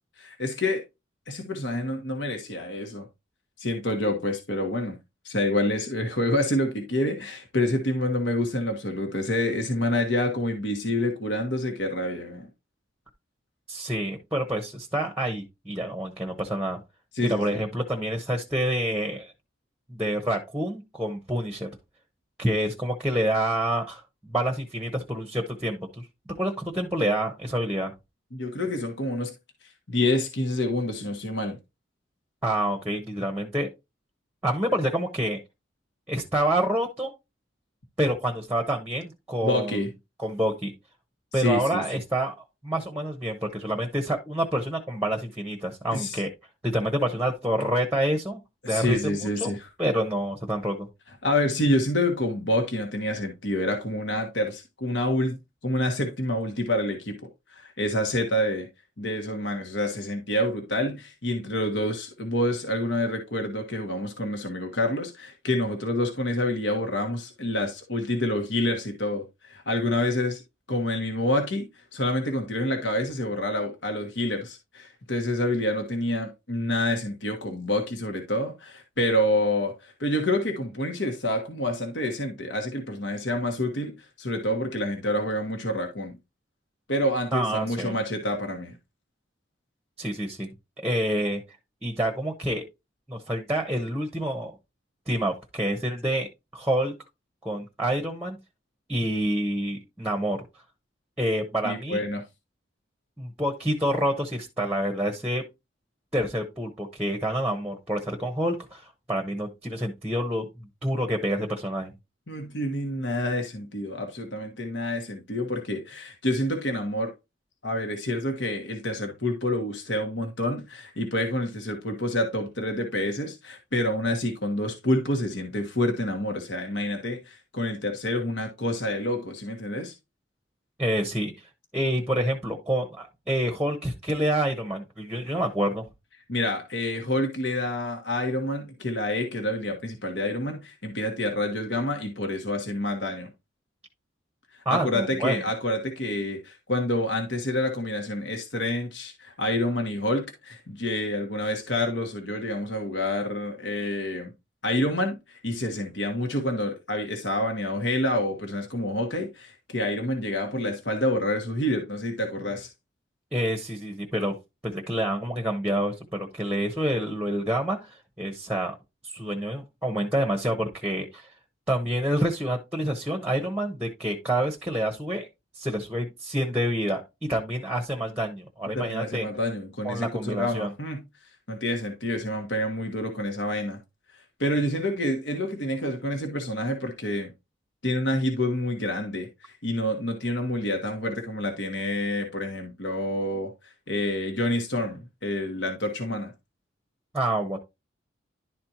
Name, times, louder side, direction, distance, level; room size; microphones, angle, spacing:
voice 1, 0.2-0.8 1.3-3.0 3.6-5.0 5.2-12.5 17.1-17.6 28.3-29.3 29.9-31.6 39.4-39.9 41.3-41.8 45.9-46.2 48.6-49.7 51.2-57.2 57.5-58.7 59.0-70.4 70.7-71.7 71.9-86.2 86.9-88.7 101.6-102.2 112.3-117.1 117.6-129.9 136.3-143.3 144.7-154.3 154.6-162.7 178.7-181.0 181.5-183.8 184.4-187.3 187.8-196.3, left 1 dB, 65° left, 1.4 m, -28 dB
voice 2, 13.7-16.8 17.2-19.3 19.9-21.7 22.4-26.1 26.4-27.9 32.4-33.7 34.4-35.4 36.1-37.1 38.0-39.8 40.2-40.7 41.3-42.3 42.6-46.3 46.6-48.4 48.6-49.5 49.8-50.9 87.3-88.0 90.0-90.5 90.8-91.4 91.8-92.6 93.1-94.5 95.1-96.3 96.5-96.9 97.4-98.4 98.9-100.4 101.2-102.0 103.2-105.4 106.1-111.9 130.8-131.3 131.7-135.8 144.6-145.4 163.3-164.3 164.6-168.7 169.0-171.3 171.7-175.3 175.6-177.0 177.3-179.3 179.8-180.7 197.1-197.6, right 1 dB, 5° right, 0.9 m, -27 dB
11.5 x 4.3 x 2.9 m
head